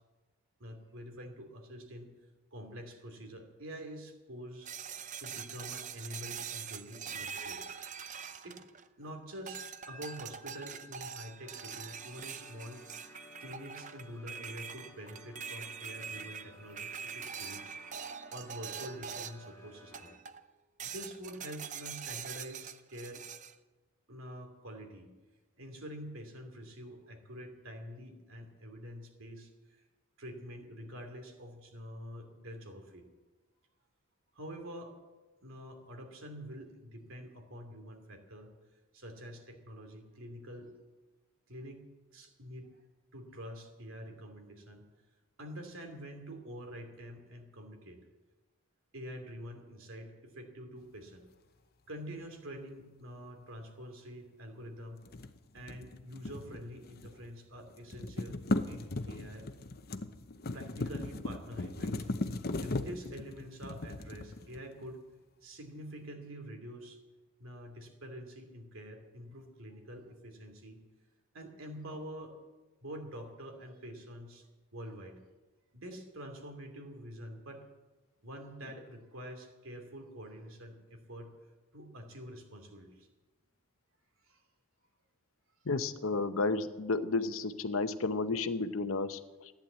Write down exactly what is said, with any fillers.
uh, verifying to assist in complex procedure. A I is posed to become an enabling intelligence landscape. It's not just about hospitals in high-tech cities, even small clinics in rural areas could benefit from A I-driven technology tools or virtual decision support system. This would help in a standardized care uh, quality, ensuring patients receive accurate, timely, and evidence-based treatment regardless of uh, their geography. However, no, adoption will depend upon human factors such as technology. Clinical clinics need to trust A I recommendation, understand when to override them, and communicate A I-driven insight effective to patient. Continuous training, uh, transparency, algorithm, and user-friendly interface are essential, making A I practically partner-friendly. If these elements are addressed, A I could significantly reduce the disparity in care, improve clinical efficiency, and empower both doctor and patients worldwide. This transformative vision, but one that requires careful coordination effort to achieve responsibilities. Yes, uh, guys, th- this is such a nice conversation between us.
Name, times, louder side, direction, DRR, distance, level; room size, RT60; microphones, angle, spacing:
voice 1, 0.6-2.1 2.5-4.7 5.2-7.6 8.4-8.7 9.0-13.1 13.4-17.8 18.3-20.1 20.9-23.2 24.1-25.1 25.6-29.8 30.2-33.0 34.3-34.9 35.4-38.5 38.9-40.7 41.5-41.8 42.1-42.7 43.1-44.8 45.4-48.0 48.9-51.2 51.9-55.0 55.5-58.8 59.1-59.5 60.5-62.2 62.6-65.0 65.4-67.0 67.4-70.8 71.3-72.4 72.8-74.4 74.7-75.2 75.7-77.6 78.2-81.3 81.7-83.1 84.2-84.4, equal, 70° right, 4 dB, 2.8 m, -46 dB
sound 1, 4.7-9.0 9.5-19.5 19.9-20.4 20.8-23.5, right 7 dB, 35° right, 0.6 m, -44 dB
sound 2, 11.4-20.2, left 1 dB, 15° left, 2.1 m, -56 dB
sound 3, 55.0-57.3 57.6-64.9, left 2 dB, 45° left, 0.8 m, -38 dB
voice 2, 85.6-89.5, left 3 dB, 75° left, 11 dB, 0.9 m, -32 dB
14.5 x 10.5 x 8.1 m, 1.2 s
head